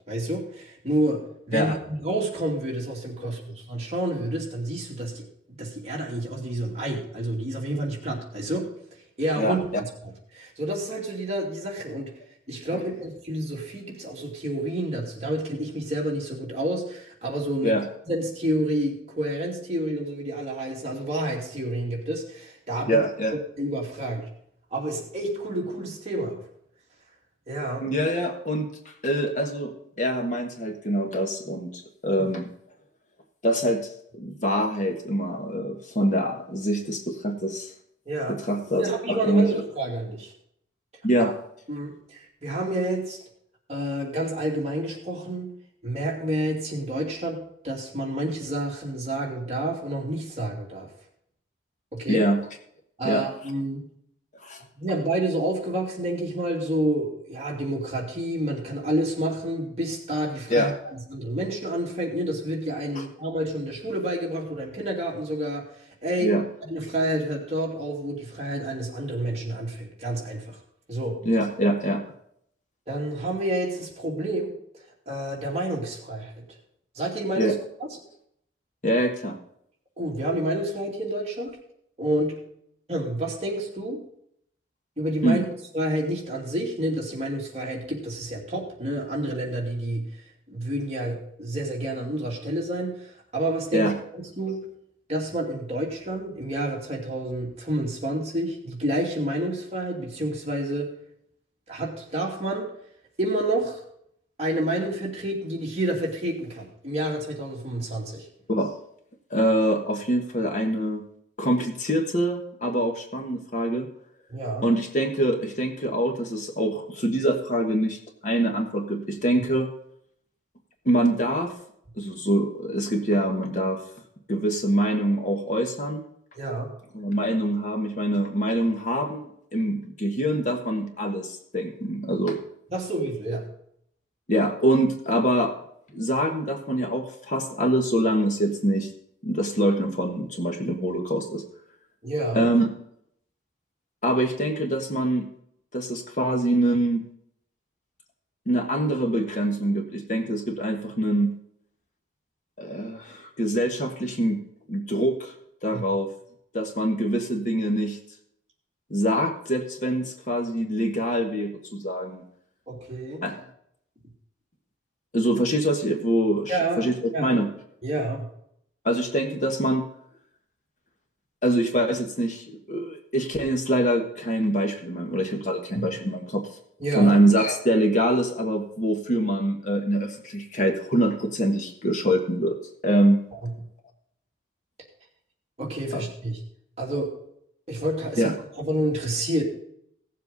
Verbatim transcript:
weißt du? Nur, wenn ja. du rauskommen würdest aus dem Kosmos und schauen würdest, dann siehst du, dass die, dass die Erde eigentlich aussieht wie so ein Ei. Also die ist auf jeden Fall nicht platt, weißt du? Eher ja, rund. Ja. So, das ist halt so die, die Sache. Und ich glaube, in der Philosophie gibt es auch so Theorien dazu. Damit kenne ich mich selber nicht so gut aus, aber so eine ja. Konsenstheorie, Kohärenztheorie und so, wie die alle heißen, also Wahrheitstheorien gibt es. Da bin ja, ich ja. überfragt. Aber es ist echt cool, ein cooles Thema. Ja. Ja, ja, und äh, also er meint halt genau das und ähm, dass halt Wahrheit immer äh, von der Sicht des Betrachters ja. betrachtet. Ja, ich habe eine weitere Frage an dich. Ja. Wir haben ja jetzt äh, ganz allgemein gesprochen, merken wir jetzt hier in Deutschland, dass man manche Sachen sagen darf und auch nicht sagen darf. Okay? Ja. ja. Ähm, wir sind beide so aufgewachsen, denke ich mal, so, ja, Demokratie, man kann alles machen, bis da die Frage ja. als andere Menschen anfängt. Ne? Das wird ja einem damals schon in der Schule beigebracht oder im Kindergarten sogar. Ey, ja. eine Freiheit hört dort auf, wo die Freiheit eines anderen Menschen anfängt. Ganz einfach. So. Ja, ja, ja. Dann haben wir ja jetzt das Problem äh, der Meinungsfreiheit. Sagt ihr die Meinungsfreiheit was? Ja. ja, klar. Gut, wir haben die Meinungsfreiheit hier in Deutschland. Und hm, was denkst du über die hm. Meinungsfreiheit nicht an sich, ne, dass die Meinungsfreiheit gibt, das ist ja top. Ne? Andere Länder, die, die würden ja sehr, sehr gerne an unserer Stelle sein. Aber was denkst ja. du, dass man in Deutschland im Jahre zweitausendfünfundzwanzig die gleiche Meinungsfreiheit, beziehungsweise hat, darf man immer noch eine Meinung vertreten, die nicht jeder vertreten kann, im Jahre zweitausendfünfundzwanzig? Ja. Äh, auf jeden Fall eine komplizierte, aber auch spannende Frage. Ja. Und ich denke, ich denke auch, dass es auch zu dieser Frage nicht eine Antwort gibt. Ich denke, man darf, also so, es gibt ja, man darf gewisse Meinungen auch äußern, ja. Meinungen haben. Ich meine, Meinungen haben, im Gehirn darf man alles denken. Also, das sowieso, ja. Ja, und aber sagen darf man ja auch fast alles, solange es jetzt nicht das Leugnen von zum Beispiel dem Holocaust ist. Ja. Ähm, aber ich denke, dass man, dass es quasi einen, eine andere Begrenzung gibt. Ich denke, es gibt einfach einen äh, gesellschaftlichen Druck darauf, dass man gewisse Dinge nicht sagt, selbst wenn es quasi legal wäre zu sagen. Okay. Also verstehst du, was ich, wo, ja, verstehst du, was ja. ich meine? Ja. Also ich denke, dass man, also ich weiß jetzt nicht, ich kenne jetzt leider kein Beispiel in meinem, oder ich habe gerade kein Beispiel in meinem Kopf ja. von einem Satz, der legal ist, aber wofür man äh, in der Öffentlichkeit hundertprozentig gescholten wird. Ähm, okay, verstehe ich. Also ich wollte, es ja. hat einfach nur interessiert,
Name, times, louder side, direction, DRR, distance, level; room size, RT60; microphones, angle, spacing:
voice 1, 0.1-5.2 5.6-8.7 9.2-9.9 10.3-12.1 12.5-17.7 18.1-23.0 23.6-24.3 24.7-26.4 27.5-27.9 32.2-32.3 38.1-38.4 38.8-40.3 41.2-41.3 41.7-43.2 43.7-45.5 45.8-50.9 51.9-52.2 53.0-53.9 54.8-60.7 61.1-65.7 66.0-66.3 66.6-70.6 70.9-71.2 72.9-74.6 75.1-76.4 76.9-77.5 80.0-81.6 82.0-82.4 82.9-84.0 85.0-85.4 85.7-90.1 90.5-93.9 94.4-94.6 95.1-100.9 101.7-102.7 103.2-103.8 104.4-108.3 114.3-114.7 126.3-126.7 132.7-133.5 142.0-142.4 155.7-155.8 162.7-163.2 166.5-166.8 167.1-167.4 167.8-168.3 175.7-175.8 176.8-177.1 183.4-183.5 185.6-186.4 186.8-187.1 187.7-189.4, right 1 dB, 35° right, -2 dB, 2.5 m, -29 dB
voice 2, 9.4-9.8 12.7-12.8 17.6-17.9 22.9-23.3 27.8-29.7 30.0-32.5 33.4-37.7 38.3-39.5 41.0-41.3 52.1-52.4 53.0-53.2 54.4-54.6 60.5-60.7 63.0-63.1 66.2-66.4 71.2-72.0 77.4-77.5 78.8-79.4 85.2-85.4 93.7-93.9 108.5-108.7 109.3-111.1 111.4-113.9 114.6-119.7 120.8-121.5 122.0-123.8 124.3-126.0 126.9-132.4 134.3-135.5 135.9-138.9 139.2-141.4 142.3-142.7 144.0-145.3 145.7-147.0 148.5-151.3 152.6-154.4 154.7-155.3 155.6-156.1 156.5-158.0 158.9-162.2 163.2-163.3 165.1-167.5 168.8-169.8 171.4-176.5 176.9-182.6 182.8-183.2 185.9-186.0 188.2-188.3, right 1 dB, 40° left, 4 dB, 1.4 m, -24 dB
17.0 x 7.5 x 4.0 m, 0.70 s
head